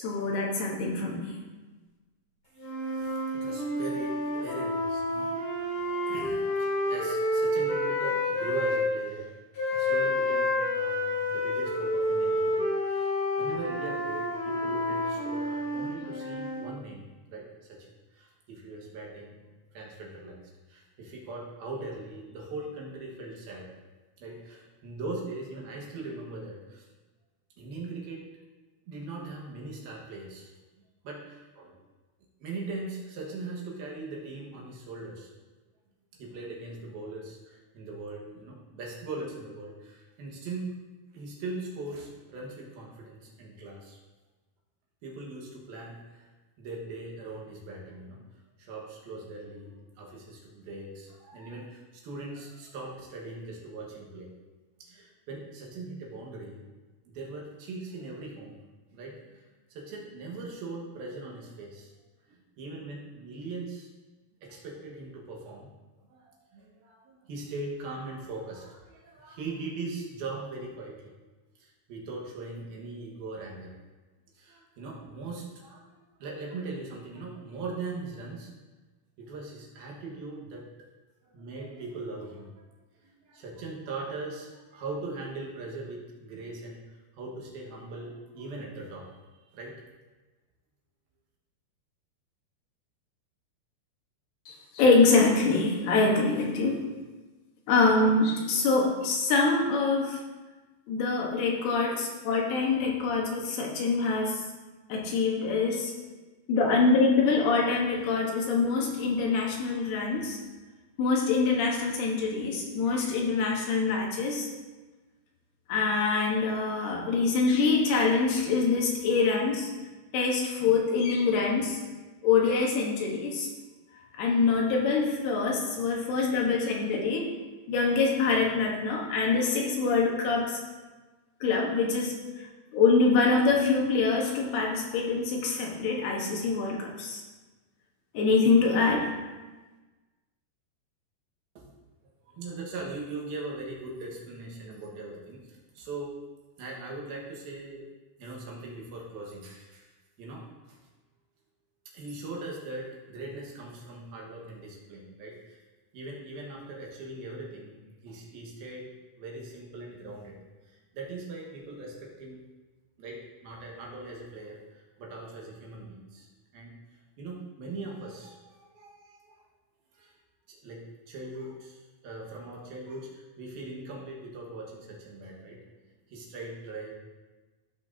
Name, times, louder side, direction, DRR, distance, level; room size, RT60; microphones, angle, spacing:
voice 1, 0.0-1.3 94.5-96.8 97.7-100.2 100.9-104.4 104.9-105.9 106.5-110.4 111.0-114.5 115.7-119.7 120.1-121.8 122.2-123.5 124.2-127.3 127.7-130.6 131.4-132.5 132.7-137.2 138.1-139.1, left 4 dB, 80° left, -1 dB, 3.3 m, -25 dB
sound 1, 2.6-8.9 9.6-16.7, left 1 dB, 50° left, 3.8 m, -29 dB
voice 2, 2.9-5.3 6.1-9.3 9.7-13.1 13.4-17.9 18.1-19.4 19.7-20.4 20.7-23.7 24.2-26.9 27.6-28.2 28.9-30.5 31.0-31.8 32.4-35.3 36.1-40.7 41.1-44.0 45.0-46.3 46.6-48.2 48.6-54.4 54.8-56.6 57.1-58.6 58.9-59.4 59.7-61.9 62.3-63.9 64.4-65.7 66.1-71.1 71.6-73.8 74.3-78.5 79.2-80.6 81.2-82.6 82.9-86.8 87.1-89.2 89.5-89.8 141.5-141.7 142.2-146.2 146.6-147.8 148.2-149.9 150.2-150.8 151.9-155.6 155.9-158.9 159.2-160.4 160.6-162.4 163.0-166.3 166.5-166.7 167.2-169.4 169.9-170.1 170.6-175.6 176.1-176.9, right 3 dB, 75° right, -2 dB, 3.2 m, -40 dB
15.0 x 5.7 x 2.8 m, 1.2 s
omnidirectional pair, 4.6 m